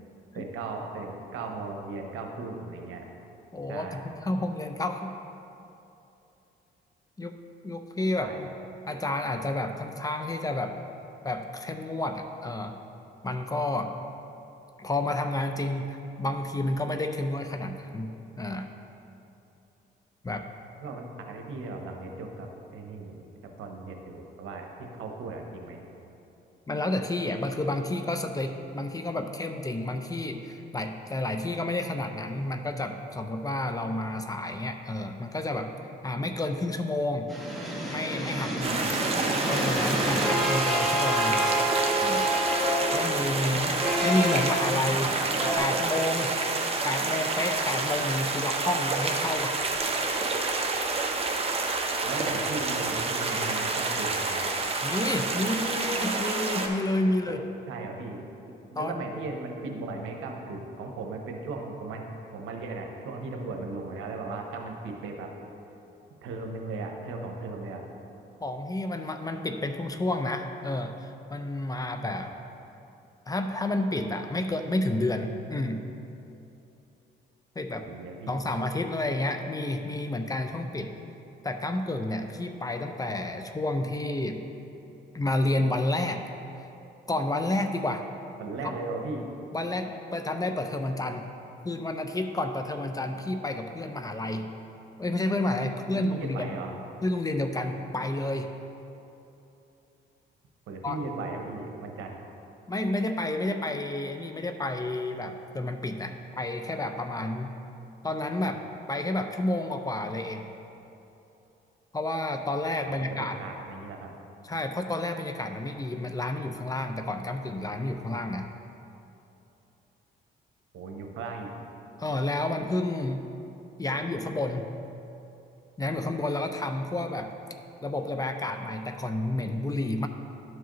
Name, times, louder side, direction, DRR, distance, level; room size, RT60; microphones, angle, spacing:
voice 1, 0.3-3.0 3.7-4.0 8.2-8.4 20.8-23.2 23.6-25.8 43.4-43.7 52.0-54.5 57.3-57.4 57.7-58.2 58.7-65.3 66.2-67.8 77.7-78.5 88.4-89.3 95.9-96.8 100.7-102.2 108.4-108.5 112.8-112.9 113.2-114.1 120.7-121.5, right 3 dB, 90° right, 2 dB, 0.9 m, -37 dB
voice 2, 3.5-5.1 7.2-7.4 7.6-8.5 8.9-10.8 11.2-12.7 13.2-13.9 14.8-18.7 20.2-20.4 26.7-35.7 36.0-37.3 37.9-38.9 39.5-41.5 42.0-42.3 42.9-46.3 46.8-49.7 54.8-57.4 58.8-59.0 68.4-72.3 73.3-75.9 77.6-77.9 78.3-80.9 81.4-84.4 85.1-86.2 87.1-88.0 88.6-88.7 89.5-91.3 91.6-94.5 95.0-96.5 97.0-98.5 100.8-101.0 102.7-107.5 108.0-108.6 108.9-110.5 111.9-113.4 114.4-118.5 122.0-123.3 123.8-124.7 125.8-127.3 127.8-130.1, left 2 dB, 20° left, 6 dB, 0.5 m, -30 dB
sound 1, 37.3-45.6, equal, ahead, 1.4 m, -28 dB
sound 2, 38.6-56.7, right 3 dB, 30° right, 0.8 m, -29 dB
12.0 x 4.8 x 3.0 m, 2.9 s
cardioid pair, 90°, 20 cm